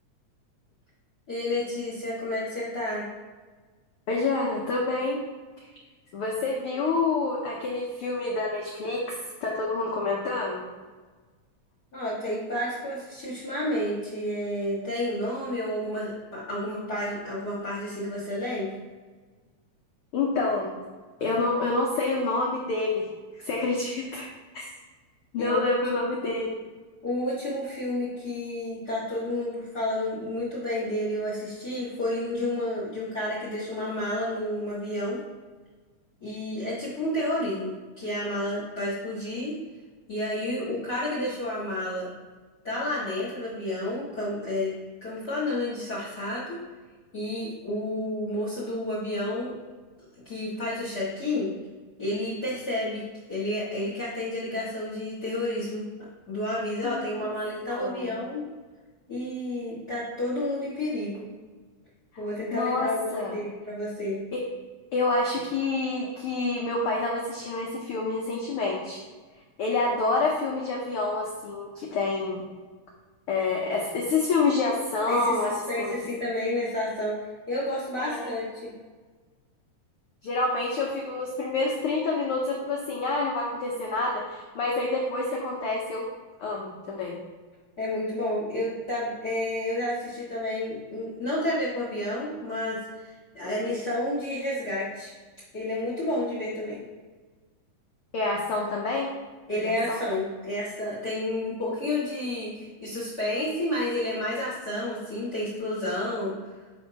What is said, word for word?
Ei, Letícia, como é que você tá? Oi, Joana, tô bem. Você viu aquele filme da Netflix? Tá todo mundo comentando? Ó, tem vários que eu assisti ultimamente. É, tem nome ou alguma, alguma, parte, alguma parte assim que você lembra? Então, eu não, eu não sei o nome dele. Você acredita? Não Eu, lembro o nome dele. o último filme que tá todo mundo falando muito bem dele, eu assisti, foi um de, uma, de um cara que deixa uma mala num avião. E é tipo um terrorismo, que a mala vai explodir. E aí o cara que deixou a mala tá lá dentro do avião, cam, é, camuflado, né, disfarçado. E o moço do avião que faz o check-in, ele percebe, ele, ele que atende a ligação de terrorismo do aviso, ó, tem uma mala em tal avião e tá todo mundo em perigo. Eu vou tentar lembrar o nome Nossa, dele pra você. e- eu acho que, que meu pai estava assistindo esse filme recentemente. Ele adora filme de avião, assim, que tem é, es- esses filmes de Esse ação, essas suspense coisas. assim também nessa ação, eu gosto bastante. Geralmente eu fico nos primeiros trinta minutos, eu fico assim, ah, não vai acontecer nada, mas aí depois que acontece eu amo também. É muito bom. Eu, tá, é, eu já assisti também, um- não tem a ver com avião, mas a missão de resgate. Ele é muito bom de ver também. É ação também? Ele é Ação? ação. Essa, tem um pouquinho de, de suspense, mas ele é mais ação, assim, tem explosão.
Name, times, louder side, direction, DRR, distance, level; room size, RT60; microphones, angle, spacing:
voice 1, 1.3-3.0 11.9-18.7 25.4-25.7 27.0-35.2 36.2-39.6 40.1-42.1 42.6-44.7 45.0-46.6 47.1-49.5 50.2-51.5 52.0-53.0 53.3-55.8 56.3-58.4 59.1-61.3 62.2-64.2 75.1-75.3 75.7-78.7 87.8-95.1 95.5-96.8 99.5-106.3, left 1 dB, 40° left, -6 dB, 1.6 m, -30 dB
voice 2, 4.1-5.2 6.1-9.2 9.4-10.7 20.1-20.8 21.2-23.1 23.4-24.3 24.5-24.7 25.3-26.6 56.8-57.3 57.6-58.1 62.5-63.4 64.3-64.4 64.9-69.0 69.6-72.4 73.3-75.5 75.8-76.0 78.0-78.3 80.2-86.0 86.4-87.2 98.1-99.1 99.6-100.0, left 3 dB, 85° left, -2 dB, 1.2 m, -28 dB
6.9 x 3.6 x 5.1 m, 1.4 s
omnidirectional pair, 3.6 m